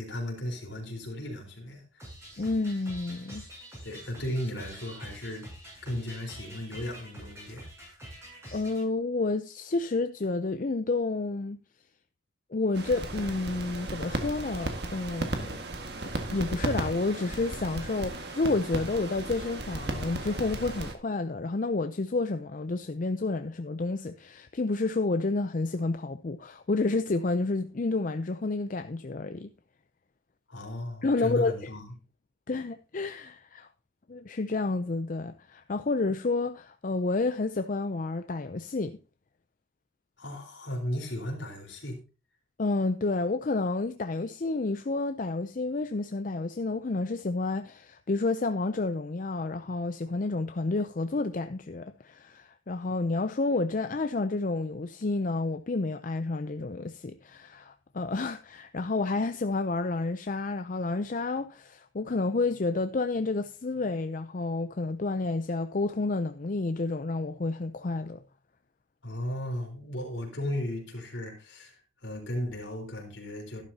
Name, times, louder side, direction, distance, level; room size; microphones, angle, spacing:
voice 1, 0.0-2.0 3.8-5.5 5.8-7.7 30.5-31.9 40.2-42.0 69.0-71.8 72.0-73.6, left 1 dB, 65° left, 4.0 m, -35 dB
sound 1, 2.0-8.8, right 1 dB, 15° right, 7.9 m, -46 dB
voice 2, 2.4-3.4 8.5-11.6 12.5-15.6 16.3-29.5 31.0-31.7 32.5-33.7 34.1-39.0 42.6-68.2, left 3 dB, 40° left, 0.5 m, -30 dB
sound 2, 12.7-21.0, right 2 dB, 55° right, 1.7 m, -35 dB
12.0 x 11.5 x 2.8 m
head